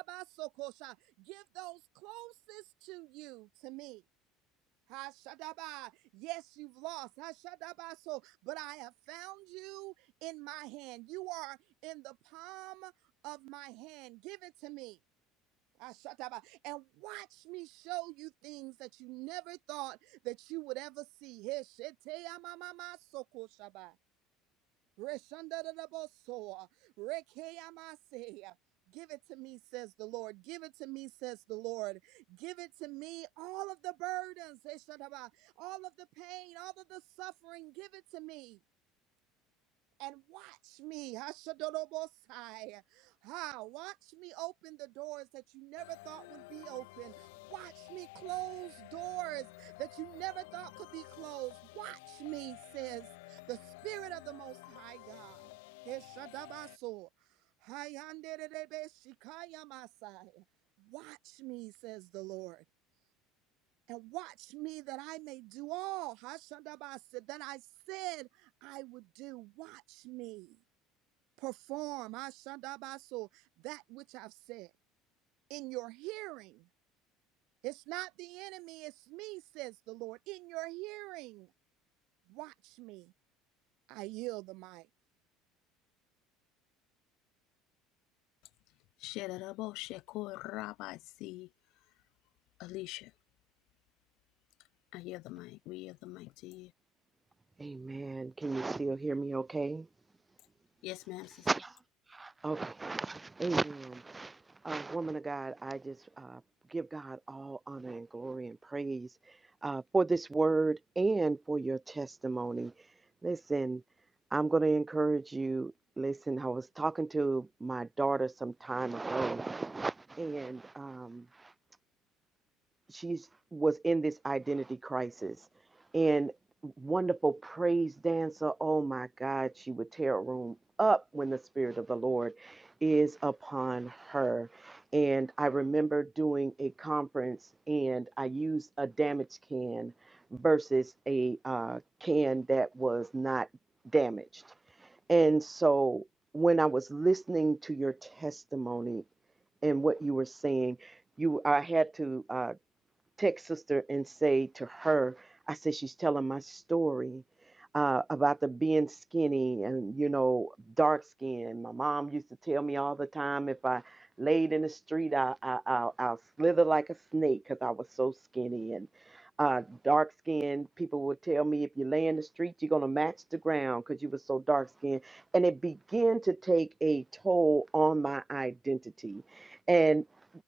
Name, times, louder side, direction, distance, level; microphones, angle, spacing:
voice 1, 0.0-4.0 4.9-12.9 13.2-15.0 15.8-23.9 25.0-28.5 28.9-38.6 40.0-55.5 55.8-57.1 57.6-60.4 60.8-62.6 63.9-67.6 67.9-70.6 71.4-74.7 75.5-76.7 77.6-81.5 82.3-83.1 83.9-84.9, right 22 dB, 70° right, 1.4 m, -43 dB
sound 1, 45.8-56.8, left 26 dB, 85° left, 5.6 m, -52 dB
voice 2, 89.0-91.5 92.6-93.0 94.9-96.7 100.8-101.3, left 20 dB, 65° left, 0.4 m, -42 dB
voice 3, 97.6-99.9 101.5-101.7 102.1-104.4 104.6-106.4 106.7-109.1 109.6-112.7 113.2-113.8 114.3-121.2 122.9-123.3 123.5-125.4 125.9-126.3 126.6-137.4 137.7-139.9 140.3-143.5 143.9-144.4 145.1-146.0 146.3-149.0 149.6-152.6 153.2-157.2 157.7-168.9 169.1-180.0, right 3 dB, 15° right, 0.4 m, -31 dB
supercardioid pair, 120°, 0 cm